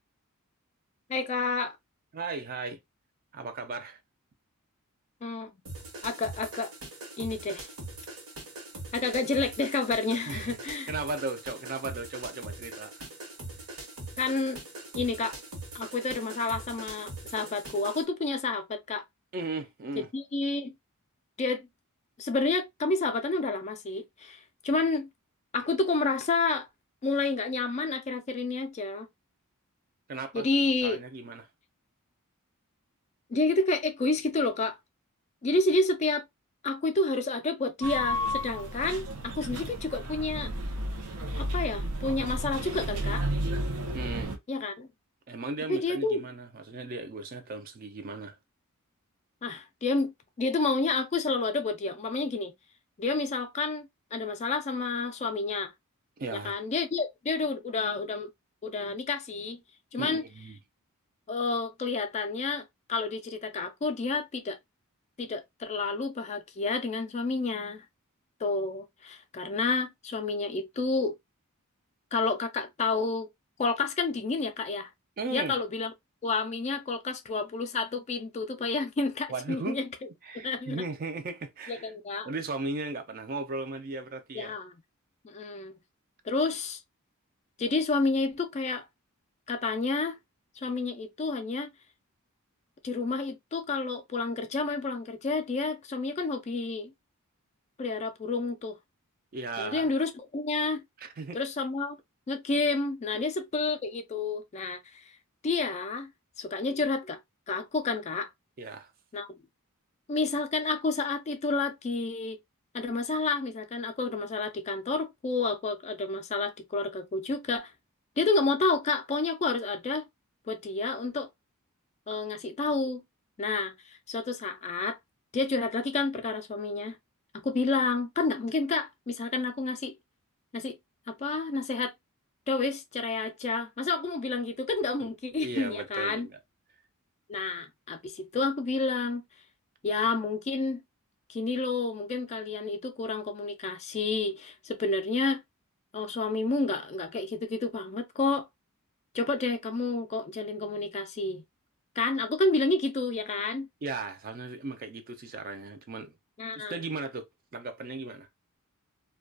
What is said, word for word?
Hai Kak, Hai, hai. Apa kabar? hmm, agak-agak ini deh, agak-agak jelek deh kabarnya. Kenapa tuh? Coba, kenapa tuh? Coba, coba cerita. Kan ini Kak, aku itu ada masalah sama sahabatku. Aku tuh punya sahabat Kak. Hmm, hmm, Jadi dia sebenarnya kami sahabatan udah lama sih. Cuman aku tuh kok merasa mulai nggak nyaman akhir-akhir ini aja. Kenapa? Jadi Masalahnya gimana? dia gitu kayak egois gitu loh Kak. Jadi sih dia setiap aku itu harus ada buat dia. Sedangkan aku sendiri kan juga punya apa ya, punya masalah juga kan Kak. Hmm. Ya kan? Emang dia Tapi dia mintanya tuh gimana? Maksudnya dia egoisnya dalam segi gimana? ah dia dia tuh maunya aku selalu ada buat dia. Umpamanya gini, dia misalkan ada masalah sama suaminya, ya Ya. kan? Dia dia dia udah udah udah udah nikah sih. Cuman Hmm. eh, kelihatannya kalau dia cerita ke aku dia tidak tidak terlalu bahagia dengan suaminya. Tuh. Karena suaminya itu kalau Kakak tahu kulkas kan dingin ya Kak ya. Dia Hmm. kalau bilang suaminya kulkas dua puluh satu pintu tuh bayangin Kak Waduh. suaminya kayak gimana. Ya kan Kak? Jadi suaminya nggak pernah ngobrol sama dia berarti ya? Ya. Mm. Terus jadi suaminya itu kayak katanya suaminya itu hanya di rumah itu kalau pulang kerja, main pulang kerja dia suaminya kan hobi pelihara burung tuh. Jadi itu yang Ya. diurus burungnya. Terus sama ngegame. Nah, dia sebel kayak gitu. Nah, dia sukanya curhat Kak. Ke aku kan Kak. Ya. Nah, misalkan aku saat itu lagi ada masalah, misalkan aku ada masalah di kantorku, aku ada masalah di keluargaku juga, dia tuh nggak mau tahu Kak. Pokoknya aku harus ada buat dia untuk eh, ngasih tahu. Nah, suatu saat dia curhat lagi kan perkara suaminya. Aku bilang, kan nggak mungkin Kak. Misalkan aku ngasih ngasih apa nasihat, "Udah wis cerai aja." Masa aku mau bilang gitu kan nggak mungkin Iya, ya betul kan? juga. Nah, habis itu aku bilang, ya mungkin gini loh, mungkin kalian itu kurang komunikasi. Sebenarnya oh, suamimu nggak nggak kayak gitu-gitu banget kok. Coba deh kamu kok jalin komunikasi. Kan, aku kan bilangnya gitu ya kan? Ya, soalnya emang kayak gitu sih caranya. Cuman, terus dia Nah, gimana tuh? Tanggapannya gimana?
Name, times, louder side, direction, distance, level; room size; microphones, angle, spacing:
voice 1, 1.1-1.8 5.2-5.5 6.0-6.7 7.2-7.7 8.9-10.9 14.2-14.6 14.9-15.4 15.7-19.0 20.0-20.7 21.4-21.7 22.2-25.1 25.5-26.7 27.0-29.1 30.3-31.0 33.3-34.8 35.4-36.2 36.6-40.5 41.4-43.2 44.5-44.9 45.7-46.2 49.4-50.1 50.4-52.5 53.0-55.7 56.3-58.3 58.6-59.6 59.9-60.2 61.3-64.6 65.2-67.9 68.4-71.1 72.1-73.3 73.6-74.9 75.3-75.9 76.2-79.9 80.3-80.8 81.7-82.3 84.3-84.7 85.2-85.7 86.2-86.8 87.6-88.9 89.5-90.2 90.6-91.7 92.8-96.9 97.8-98.8 99.6-100.8 101.3-102.0 102.3-105.0 105.4-106.1 106.4-107.2 107.5-108.3 109.1-109.4 110.1-112.4 112.7-117.7 118.2-120.1 120.5-121.3 122.1-123.0 123.4-125.0 125.3-127.0 127.3-130.0 130.5-130.8 131.1-131.9 132.5-136.3 137.3-139.2 139.8-140.8 141.3-145.4 145.9-148.5 149.1-151.4 152.0-153.7 156.4-156.8, left 3 dB, 30° left, 0.3 m, -30 dB
voice 2, 2.1-2.8 3.3-4.0 10.3-13.1 19.3-20.1 30.1-30.5 30.8-31.5 43.9-44.4 45.3-48.4 56.2-56.6 60.0-60.6 75.2-75.6 79.3-79.8 80.2-81.9 82.2-84.6 99.3-99.9 101.0-101.4 108.6-108.9 135.4-136.4 153.8-156.1 156.6-158.3, right 3 dB, 40° right, 0.4 m, -36 dB
sound 1, 5.7-18.0, right 2 dB, 70° right, 1.1 m, -42 dB
sound 2, 37.8-44.4, equal, 85° right, 0.6 m, -32 dB
2.3 x 2.2 x 2.4 m
head